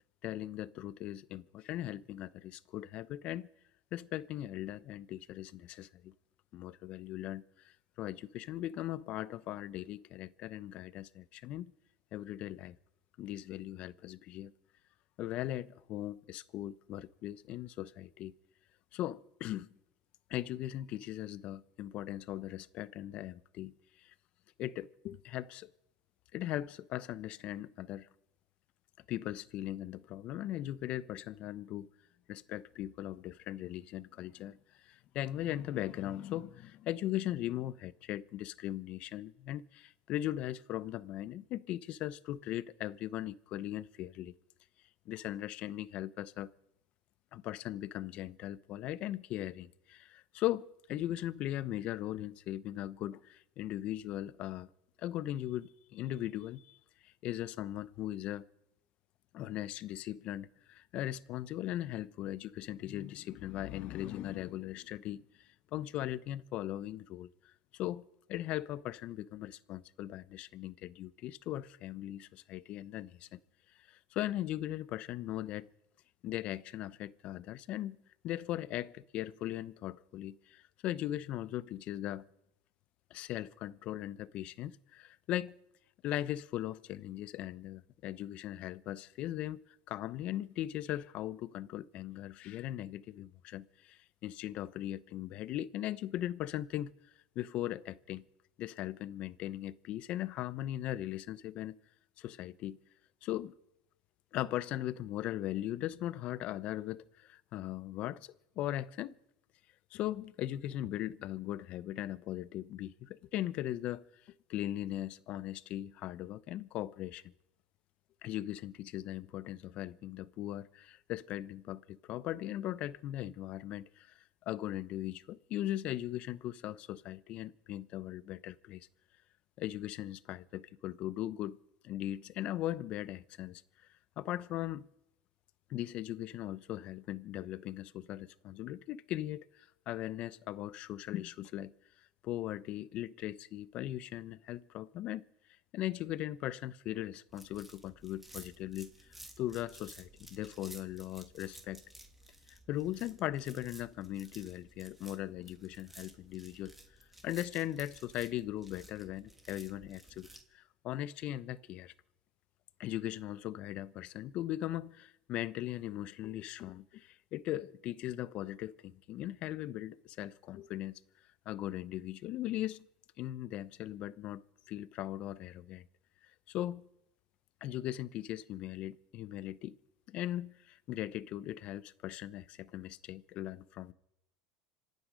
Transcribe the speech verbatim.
Telling the truth is important, helping others is good habit, and respecting elder and teacher is necessary. Moral value learned through education become a part of our daily character and guide us action in everyday life. These value help us behave well at home, school, workplace, in society. So education teaches us the importance of the respect and the empathy. It helps it helps us understand other people's feeling and the problem. An educated person learn to respect people of different religion, culture, language, and the background. So education remove hatred, discrimination, and prejudice from the mind, and it teaches us to treat everyone equally and fairly. This understanding helps us a, a person become gentle, polite, and caring. So education play a major role in shaping a good individual. Uh, a good individ- individual is a someone who is a honest, disciplined, uh, responsible, and helpful. Education teaches discipline by encouraging a regular study, punctuality, and following rule. So it helps a person become responsible by understanding their duties toward family, society, and the nation. So an educated person know that their action affect the others and therefore act carefully and thoughtfully. So education also teaches the self control and the patience. Like life is full of challenges, and uh, education help us face them calmly, and it teaches us how to control anger, fear, and negative emotion instead of reacting badly. An educated person think before acting. This help in maintaining a peace and a harmony in a relationship and society. So a person with moral value does not hurt other with uh, words or action. So education build a good habit and a positive behavior. It encourages the cleanliness, honesty, hard work, and cooperation. Education teaches the importance of helping the poor, respecting public property, and protecting the environment. A good individual uses education to serve society and make the world better place. Education inspires the people to do good deeds and avoid bad actions. Apart from this, education also help in developing a social responsibility. It create awareness about social issues like poverty, literacy, pollution, health problem, and an educated person feel responsible to contribute positively to the society. They follow laws, respect rules, and participate in the community welfare. Moral education help individuals understand that society grow better when everyone acts with honesty and the care. Education also guide a person to become a mentally and emotionally strong. It uh, teaches the positive thinking and help build self-confidence. A good individual believes in themselves but not feel proud or arrogant. So education teaches humility, humility and gratitude. It helps person accept a mistake, learn from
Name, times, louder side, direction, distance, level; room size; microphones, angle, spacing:
voice 1, 0.2-3.5 3.9-6.1 6.5-11.7 12.1-12.8 13.2-14.5 15.2-18.3 18.9-19.8 20.3-23.7 24.0-24.1 24.6-25.7 26.3-28.1 29.1-31.9 32.3-34.6 34.8-44.3 45.1-46.5 47.3-54.7 55.0-56.8 57.0-58.5 59.3-65.2 65.7-73.4 73.9-75.7 76.2-78.0 78.2-82.3 83.1-85.6 86.0-89.6 89.9-96.9 97.3-98.2 98.6-101.8 102.2-102.8 103.2-103.5 104.3-109.2 109.9-114.0 114.5-117.2 118.2-128.9 129.6-131.6 131.8-133.6 134.2-134.9 135.7-141.7 142.2-145.2 145.7-148.9 149.4-151.8 152.7-156.7 157.2-160.3 160.5-161.9 162.8-171.0 171.5-172.9 173.2-175.9 176.5-176.9 177.6-179.8 180.1-183.9, left 13 dB, 50° left, 0.8 m, -39 dB
sound 1, 147.3-160.4, right 1 dB, 5° right, 2.9 m, -55 dB
26.5 x 9.4 x 5.2 m
supercardioid pair, 110°, 3 cm